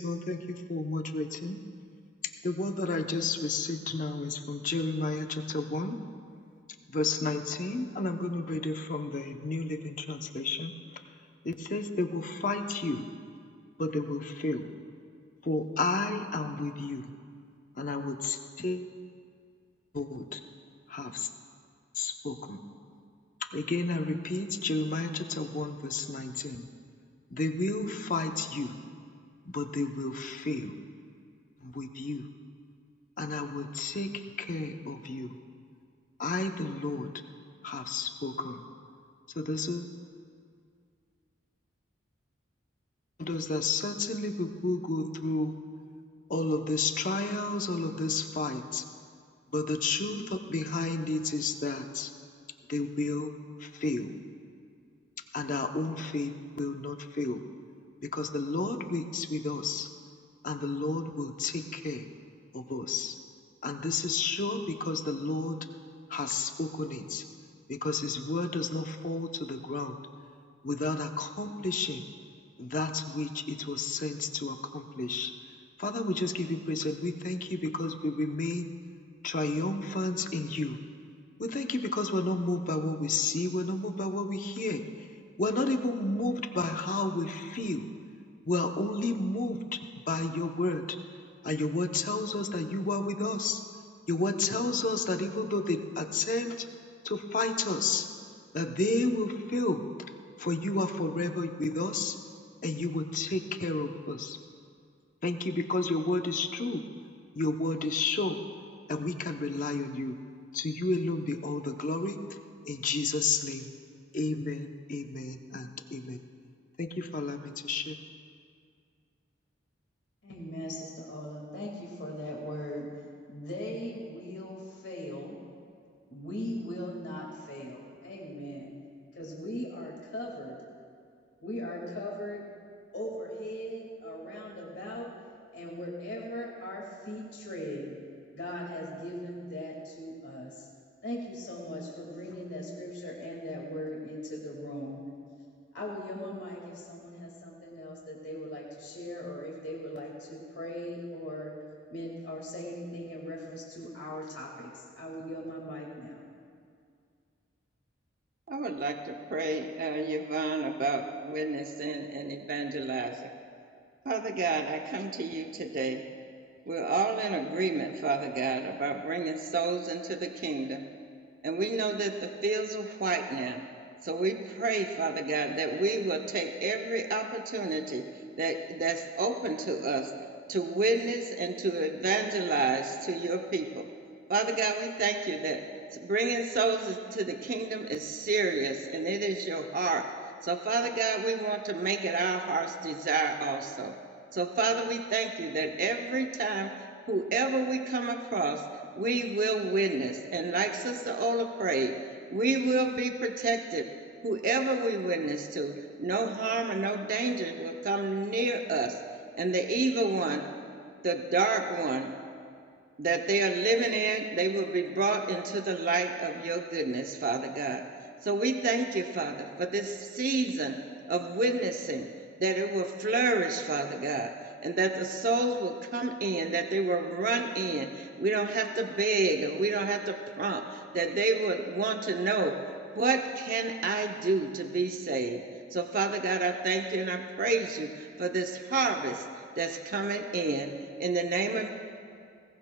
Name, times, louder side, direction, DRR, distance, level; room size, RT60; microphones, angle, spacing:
voice 1, 0.0-1.6 2.4-6.0 6.9-10.7 11.4-13.0 13.8-14.7 15.4-17.1 17.7-18.8 19.9-20.4 20.9-21.3 21.9-22.6 23.5-26.7 27.3-28.8 29.4-30.8 31.6-32.3 33.2-35.4 36.2-37.1 37.6-38.6 39.4-39.9 43.2-45.6 46.3-48.8 49.5-52.1 52.7-53.3 53.6-54.1 55.3-57.4 58.0-59.9 60.4-62.1 62.5-63.1 63.6-65.6 66.1-67.2 67.7-70.0 70.6-72.0 72.6-75.3 75.8-78.7 79.2-80.8 81.4-85.1 85.4-87.9 88.4-89.8 90.1-91.0 91.4-93.6 94.1-96.7 97.0-98.1 98.5-99.8 100.4-102.2 102.6-104.4 105.2-106.8 107.3-108.4 108.9-110.2 110.5-112.2 112.7-113.7 114.1-116.2 116.8-118.0, left 3 dB, 45° left, 6 dB, 0.7 m, -31 dB
voice 2, 120.2-122.9 123.3-125.4 126.1-128.7 129.1-130.6 131.4-132.4 132.9-135.1 135.5-137.9 138.3-140.6 141.0-145.0 145.7-151.5 151.9-156.3, left 1 dB, 65° left, -2 dB, 2.0 m, -39 dB
voice 3, 158.5-163.3 164.1-166.0 166.7-170.8 171.4-173.6 174.0-178.1 178.4-180.1 180.5-183.9 184.3-185.6 185.9-190.1 190.4-193.9 194.3-196.7 197.1-198.6 198.9-201.9 202.3-203.9 204.2-209.0 209.4-210.5 211.0-212.1 213.0-217.8 218.2-220.8 221.1-222.1 222.4-224.3 224.6-232.6 233.0-235.4 235.7-239.2 239.6-240.7 241.0-241.7, right 3 dB, 50° right, 4 dB, 0.6 m, -29 dB
20.5 x 18.0 x 2.2 m, 2.2 s
head